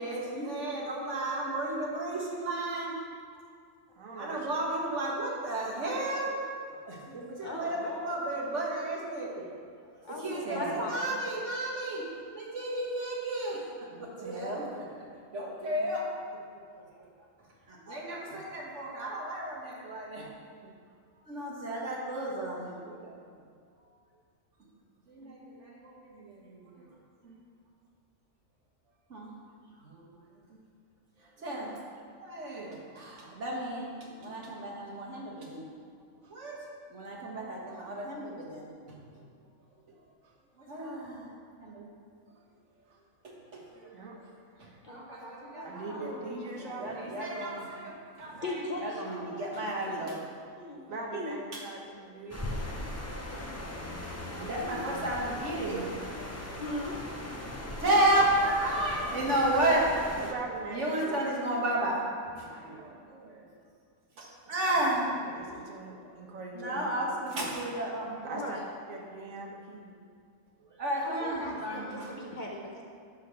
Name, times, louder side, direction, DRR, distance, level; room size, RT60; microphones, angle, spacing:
voice 1, 0.0-3.0 4.2-6.4 6.7-9.5 9.8-17.1 17.7-20.3 20.6-20.7 21.3-23.2 25.1-26.8 29.1-29.3 29.8-30.2 31.4-31.7 32.1-35.7 36.2-36.7 36.9-39.2 40.6-41.3 41.6-41.9 43.2-44.1 44.6-46.1 46.6-50.2 51.5-51.6 52.0-54.0 54.4-55.9 56.4-57.0 57.4-60.3 60.7-63.5 64.2-66.0 66.5-68.5 70.6-72.2, right 1 dB, 65° right, -3 dB, 1.7 m, -33 dB
voice 2, 3.9-4.4 25.2-25.8 26.8-27.0 27.2-27.4 30.5-30.6 31.2-31.6 36.2-36.3 39.8-40.3 42.3-42.4 42.9-43.0 43.3-43.4 43.9-44.8 45.6-47.1 50.9-52.4 54.3-54.7 55.7-55.9 56.2-56.3 57.9-58.5 60.2-61.0 65.2-66.9 68.2-68.6 68.9-70.0, right 3 dB, 80° right, -1 dB, 1.5 m, -42 dB
voice 3, 7.4-8.2 10.1-11.2 44.8-47.4 48.4-50.1 50.6-51.4 56.6-56.9 68.3-68.7 71.0-72.8, left 1 dB, 45° left, -1 dB, 0.8 m, -40 dB
sound 1, 52.3-60.3, left 1 dB, 20° left, 0.4 m, -39 dB
10.0 x 3.5 x 6.5 m, 2.1 s
omnidirectional pair, 1.4 m